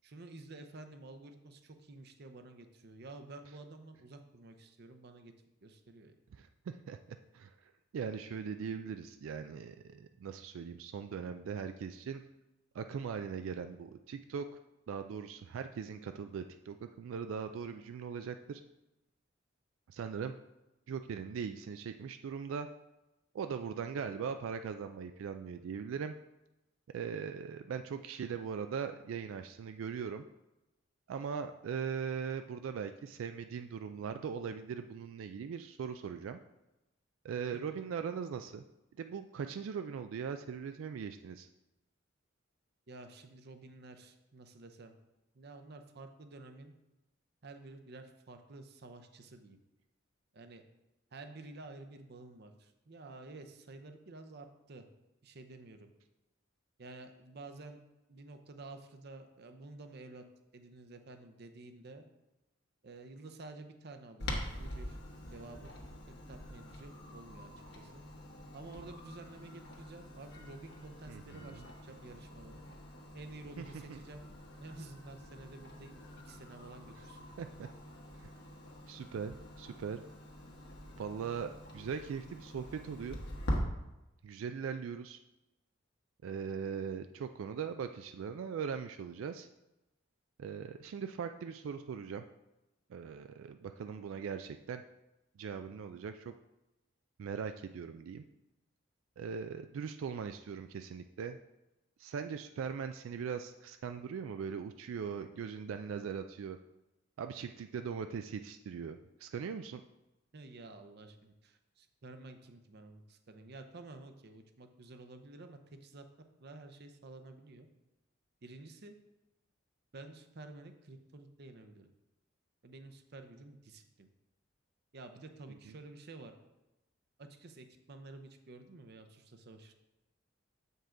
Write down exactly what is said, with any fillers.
Şunu izle efendim, algoritması çok iyiymiş diye bana getiriyor. Ya ben bu adamdan uzak durmak istiyorum. Bana getirip gösteriyor ya. Yani şöyle diyebiliriz. Yani nasıl söyleyeyim, son dönemde herkes için akım haline gelen bu TikTok, daha doğrusu herkesin katıldığı TikTok akımları daha doğru bir cümle olacaktır. Sanırım Joker'in de ilgisini çekmiş durumda. O da buradan galiba para kazanmayı planlıyor diyebilirim. Ee, ben çok kişiyle bu arada yayın açtığını görüyorum. Ama ee, burada belki sevmediğin durumlar da olabilir. Bununla ilgili bir soru soracağım. Ee, Robin'le aranız nasıl? Bir de bu kaçıncı Robin oldu ya? Seri üretime mi geçtiniz? Ya şimdi Robinler nasıl desem. Ya onlar farklı dönemin her biri birer farklı savaşçısı diyeyim. Yani her biriyle ayrı bir bağım var. Ya evet, sayıları biraz arttı. Bir şey demiyorum. Yani bazen bir noktada Afrika "Ya bunu da mı evlat ediniz efendim" dediğinde e, yılda sadece bir tane alıyorsun. Çünkü cevabı pek tatmin edici olmuyor açıkçası. Ama orada bir düzenleme getireceğim. Artık Robin Hı contestleri hı. başlatacağım, yarışmaları. En iyi Robin'i seçeceğim. En azından senede bir değil, iki sene falan götürsün. Süper, süper. Valla güzel, keyifli bir sohbet oluyor. Güzel ilerliyoruz. Ee, çok konuda bakış açılarını öğrenmiş olacağız. Ee, şimdi farklı bir soru soracağım. Ee, bakalım buna gerçekten cevabın ne olacak, çok merak ediyorum diyeyim. Ee, dürüst olmanı istiyorum kesinlikle. Sence Superman seni biraz kıskandırıyor mu? Böyle uçuyor, gözünden lazer atıyor. Abi çiftlikte domates yetiştiriyor. Kıskanıyor musun? Ya Allah aşkına. Superman kim ki ben onu kıskanayım? Ya tamam, okey, uçmak güzel olabilir ama teçhizatla her şey sağlanabiliyor. Birincisi, ben Superman'i kriptonitle yenebilirim. Ve benim süper gücüm disiplin. Ya bir de Hı tabii ki hı. şöyle bir şey var. Açıkçası ekipmanlarımı hiç gördün mü veya suçla savaşır?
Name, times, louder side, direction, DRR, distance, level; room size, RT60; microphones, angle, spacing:
voice 1, 0.0-5.3 5.6-6.1 37.5-37.8 42.9-45.0 45.3-46.8 47.4-49.6 50.3-50.6 51.1-54.9 55.2-55.9 56.8-57.8 58.1-60.3 60.5-62.1 62.8-65.0 65.3-65.8 66.3-68.0 68.5-72.6 73.1-74.2 74.6-75.9 76.2-77.2 110.3-116.0 116.4-117.7 118.4-119.0 119.9-121.9 122.6-124.1 124.9-126.3 127.2-129.8, right 2 dB, 55° right, 7 dB, 0.7 m, -51 dB
voice 2, 6.3-7.0 7.3-12.2 12.7-14.6 14.9-18.6 19.9-20.3 20.9-22.7 23.3-26.1 26.9-30.2 31.1-36.4 37.2-38.6 39.0-41.5 71.1-71.6 73.6-74.0 77.4-77.7 78.2-78.3 78.9-80.0 81.0-83.2 84.2-85.2 86.2-89.5 90.4-92.2 92.9-94.8 95.4-96.3 97.2-98.2 99.2-101.4 102.0-106.6 107.2-109.8, right 6 dB, 90° right, 8 dB, 0.3 m, -40 dB
Clock, 64.2-83.6, left 1 dB, 60° left, 1.2 m, -45 dB
7.4 x 5.4 x 3.8 m, 0.97 s
head